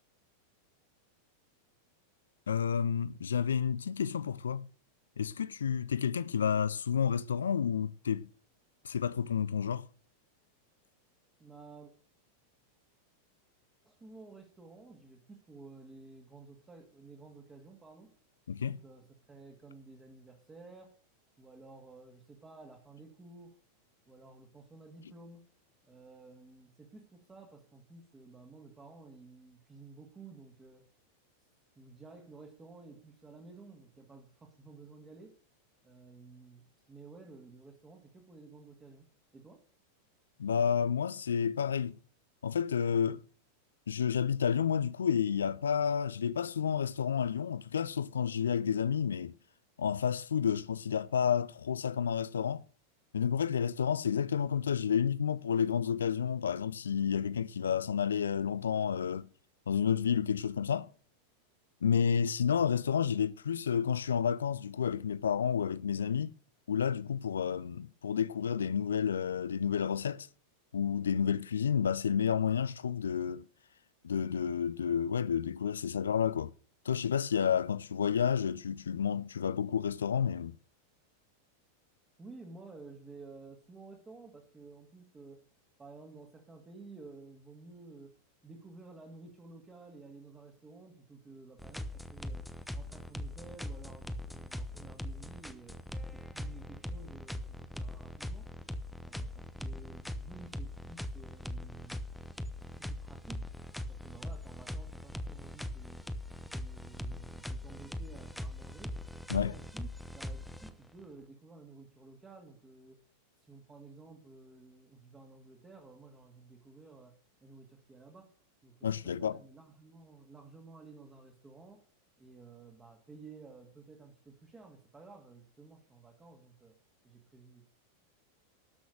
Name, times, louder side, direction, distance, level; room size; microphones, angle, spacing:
voice 1, 2.5-4.6 5.2-8.3 8.8-9.9 18.5-18.8 40.4-42.0 42.4-43.2 43.9-49.3 49.8-52.6 53.1-59.3 59.7-60.9 61.8-66.3 66.7-70.3 70.7-73.5 74.0-76.5 76.8-80.6 109.3-109.5 118.8-119.4, left 7 dB, 70° left, 0.4 m, -30 dB
voice 2, 11.4-11.9 13.8-18.1 18.6-21.0 21.4-23.6 24.1-25.4 25.9-30.9 31.8-35.3 35.8-36.6 36.9-39.1 39.3-39.6 82.2-85.4 85.8-88.2 88.4-95.8 96.1-98.5 99.0-102.1 102.7-103.5 103.9-106.0 106.4-109.0 109.3-113.0 113.4-118.3 118.6-121.9 122.2-126.8 127.0-127.6, right 3 dB, 15° right, 2.1 m, -53 dB
sound 1, 91.6-111.0, left 1 dB, ahead, 0.9 m, -41 dB
12.5 x 6.2 x 7.7 m
figure-of-eight pair, 90°, 0 cm